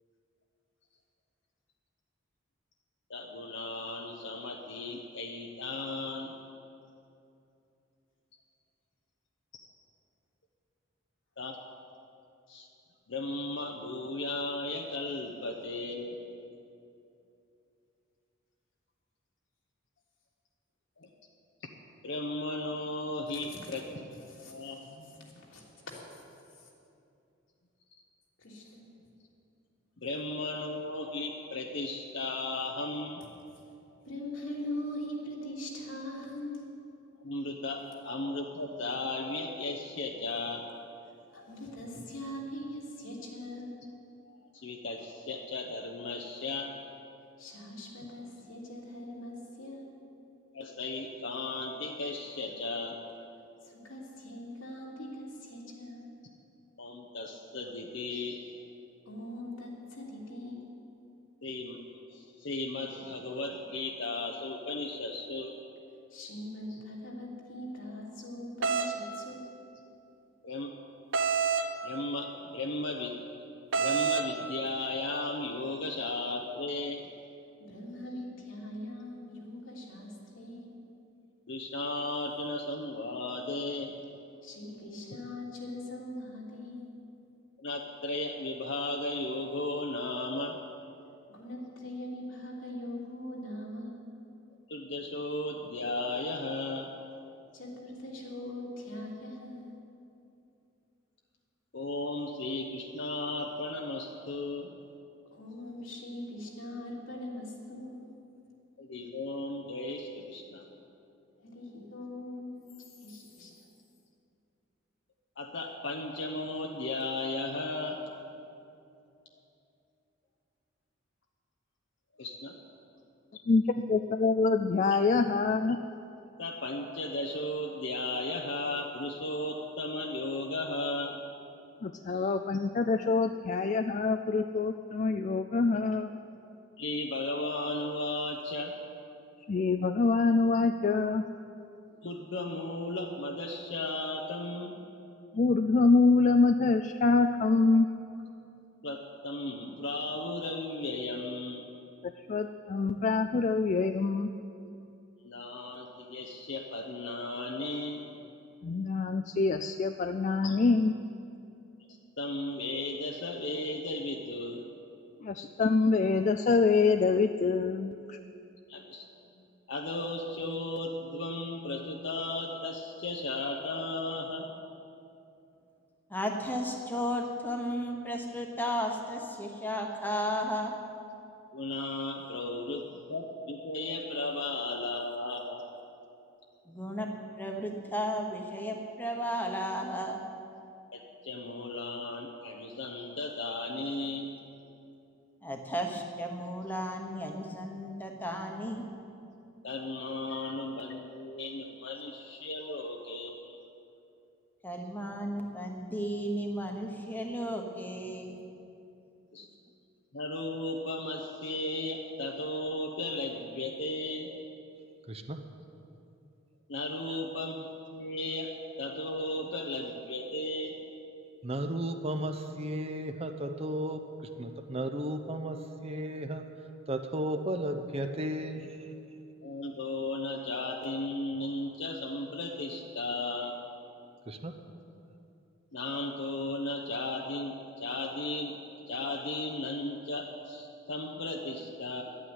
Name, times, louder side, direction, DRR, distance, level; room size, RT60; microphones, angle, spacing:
voice 1, 3.1-6.3 11.4-11.5 12.5-12.7 13.1-16.2 21.0-21.1 22.0-24.0 24.4-25.4 30.0-33.2 37.2-40.7 44.2-46.7 50.5-53.0 56.8-58.5 61.4-61.8 62.1-65.5 70.4-70.8 71.8-73.2 73.7-77.1 81.5-84.0 85.1-85.2 87.6-90.6 94.7-96.9 101.7-104.7 108.8-110.6 115.4-118.1 122.2-122.5 126.4-131.2 132.1-132.2 136.8-138.8 142.0-144.9 148.8-151.6 155.2-158.1 160.4-160.6 161.9-164.7 168.7-169.1 169.7-174.5 181.5-185.6 190.9-194.3 199.6-203.6 209.3-209.5 210.1-214.3 216.7-218.5 218.8-220.8 229.4-233.6 235.7-238.6 238.9-242.0, left 2 dB, 65° left, 2 dB, 0.8 m, -35 dB
voice 2, 24.3-24.8 25.2-26.2 26.6-26.7 28.4-28.8 34.0-36.7 41.3-43.9 47.4-49.9 53.6-56.1 59.0-60.7 66.1-69.5 77.6-80.8 84.4-86.9 91.3-94.0 97.5-99.7 105.3-108.1 111.4-112.7 113.0-113.5, left 1 dB, 85° left, -4 dB, 3.1 m, -42 dB
sound 1, 68.6-68.9 71.1-71.7 73.7-74.3, right 5 dB, 70° right, 0.9 m, -27 dB
voice 3, 123.9-125.8 131.8-136.1 139.5-141.2 145.3-147.9 152.3-154.3 158.6-160.9 165.2-168.2, left 4 dB, 35° left, 7 dB, 0.3 m, -25 dB
voice 4, 176.1-180.7 182.1-182.3 186.7-187.1 187.4-190.2 195.4-198.8 204.6-208.5, equal, 10° left, 2 dB, 1.1 m, -34 dB
voice 5, 215.1-215.4 217.0-217.4 221.4-226.4 226.9-228.9 234.3-234.6, right 1 dB, 30° right, 7 dB, 0.7 m, -35 dB
12.0 x 8.7 x 9.4 m, 2.7 s
head